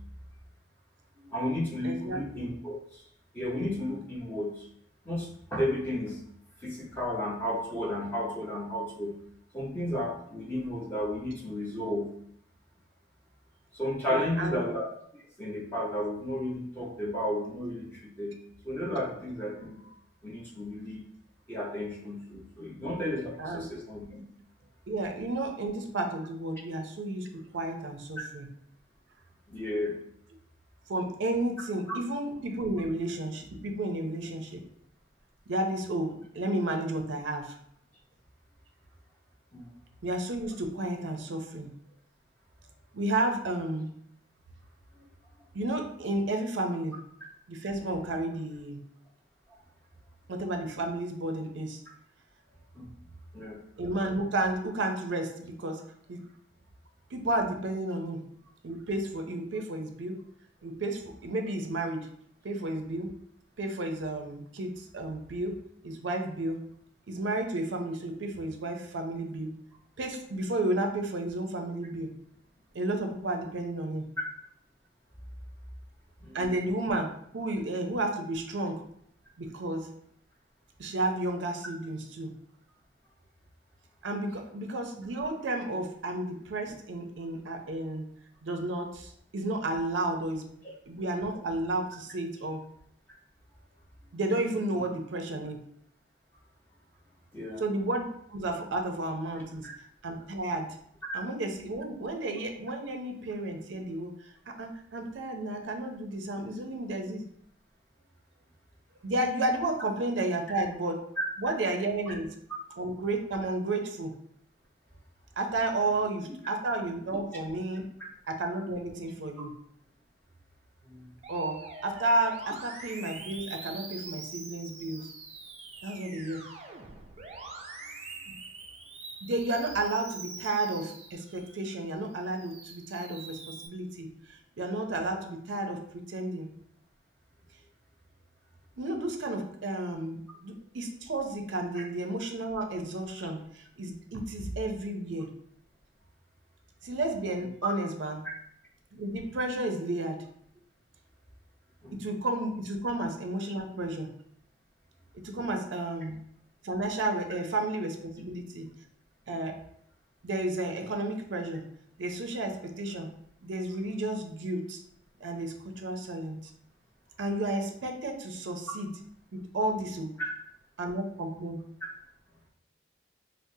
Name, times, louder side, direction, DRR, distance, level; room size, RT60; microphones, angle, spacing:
voice 1, 1.2-3.0 3.3-4.6 5.0-6.2 6.6-9.1 9.5-12.1 13.7-14.9 15.4-18.3 18.6-19.8 20.2-21.1 21.5-24.2 29.5-29.9 39.5-39.7 52.7-52.9 53.3-53.6 76.2-76.5 97.3-97.6 99.6-99.7 101.0-101.2 120.9-121.1 141.7-141.8 151.8-151.9 155.3-155.6 170.2-170.3, left 1 dB, 10° left, -5 dB, 0.8 m, -33 dB
voice 2, 1.8-2.2 14.1-14.6 23.4-23.7 24.9-28.5 30.9-34.6 35.5-37.6 40.0-41.7 42.9-43.9 45.5-47.0 47.5-48.8 50.3-51.8 53.8-56.2 57.1-58.2 58.6-60.2 60.6-62.1 62.4-63.1 63.6-66.6 67.1-69.5 70.0-72.1 72.7-74.1 76.3-78.8 79.4-79.9 80.8-82.3 84.0-88.1 88.4-90.6 90.9-92.6 94.1-95.6 97.6-98.0 98.3-99.7 100.0-100.8 101.1-107.2 109.0-111.1 111.4-112.3 112.8-114.1 115.4-117.8 118.3-119.5 121.3-125.1 125.8-126.4 128.3-128.4 129.2-136.5 138.8-145.3 146.8-148.2 148.9-150.2 151.9-154.1 155.1-156.2 156.6-158.7 159.3-159.6 160.2-161.7 162.0-163.1 163.4-164.8 165.2-166.5 167.2-168.9 169.3-170.1 170.8-171.6, right 2 dB, 90° right, 4 dB, 0.5 m, -32 dB
Musical instrument, 121.2-131.7 132.1-133.7, right 4 dB, 35° right, 0.4 m, -44 dB
4.6 x 2.0 x 2.7 m, 0.67 s
head